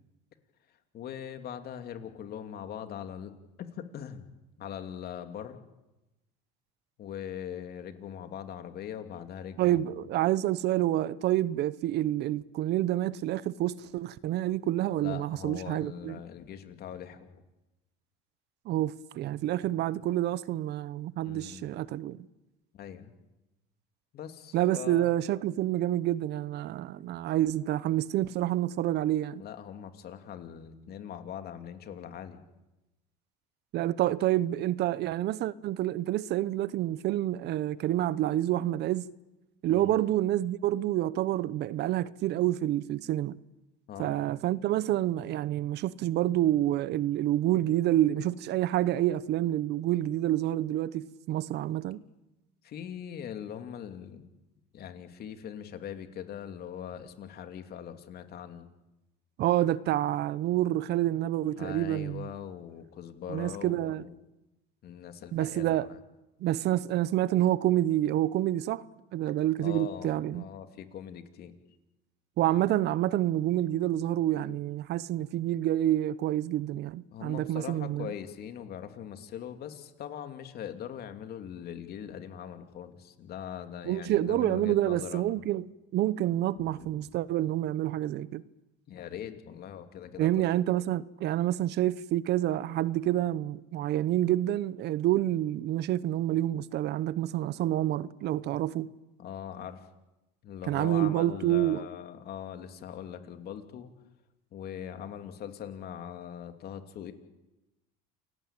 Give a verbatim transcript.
وبعدها هربوا كلهم مع بعض على ال... على البر، وركبوا مع بعض عربية، وبعدها رجعوا. طيب عايز اسال سؤال، هو طيب في ال- الكولونيل ده مات في الاخر في وسط الخناقه دي كلها ولا ما لا، حصلوش هو حاجه في ال- الآخر؟ الجيش بتاعه لحقه. هو في يعني في الاخر بعد كل ده اصلا ما ما حدش مم. قتله يعني. ايوه. بس لا ف بس ده شكله فيلم جامد جدا يعني، انا انا عايز، انت حمستني بصراحه ان اتفرج عليه يعني. لا، هما بصراحة الاتنين مع بعض عاملين شغل عالي. لا طيب, طيب انت يعني مثلا انت انت لسه قايل دلوقتي من فيلم آه، كريم عبد العزيز واحمد عز، اللي هو مم. برضو الناس دي برضو يعتبر ب- بقالها كتير قوي في ال- في السينما. ف... اه. فانت مثلا ما- يعني ما شفتش برضو ال- الوجوه الجديده، اللي ما شفتش اي حاجه، اي افلام للوجوه الجديده اللي ظهرت دلوقتي في مصر عامه؟ في اللي هما ال... يعني في فيلم شبابي كده اللي هو اسمه الحريفة، لو سمعت عنه. اه ده بتاع نور خالد النبوي تقريبا، ايوه، وناس وكزبرة كده. والناس بس الباقية اللي ده معاه. بس انا انا سمعت ان هو كوميدي، هو كوميدي صح؟ ده ده الكاتيجوري بتاعه اه، يعني. اه، في كوميدي كتير. هو عامة عامة النجوم الجديدة اللي ظهروا يعني، حاسس إن في جيل جاي كويس جدا يعني، هما عندك بصراحة مثلا. كويسين وبيعرفوا يمثلوا، بس طبعا مش هيقدروا يعملوا اللي الجيل القديم عمله خالص. ده ده ومش يعني ده يقدروا من يعملوا وجهة ده، بس نظر أنا. ممكن ممكن نطمح في المستقبل إن هم يعملوا حاجة زي كده. يا ريت والله، هو كده كده فاهمني يعني، طش. أنت مثلا يعني أنا مثلا شايف في كذا حد كده معينين جدا، آه، دول اللي أنا شايف إن هم ليهم مستقبل. عندك مثلا عصام عمر لو تعرفه، اه، عارف. اللي كان هو عامل عمل البالتو. اه آه، لسه هقول لك البالتو. وعمل مسلسل مع طه دسوقي.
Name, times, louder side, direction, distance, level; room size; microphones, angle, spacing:
voice 1, 0.9-4.3 4.6-5.6 7.0-10.1 14.9-17.4 21.2-21.7 22.7-23.1 24.1-25.1 29.4-32.4 39.7-40.0 43.9-44.2 52.6-54.3 54.7-58.7 61.6-64.2 64.8-66.0 69.6-71.5 77.1-85.4 86.6-87.0 88.9-90.4 99.2-99.9 100.4-103.9 104.5-107.1, left 9 dB, 50° left, 2.9 m, -41 dB
voice 2, 9.6-16.2 18.7-22.2 24.5-29.4 33.7-39.1 39.6-43.4 44.0-52.0 59.4-62.3 63.3-64.0 65.3-65.9 66.4-68.8 69.1-70.5 72.4-78.1 83.8-85.6 85.9-88.4 90.2-98.9 100.7-101.8, right 13 dB, 55° right, 0.9 m, -28 dB
28.5 x 19.0 x 9.0 m
supercardioid pair, 105°, 20 cm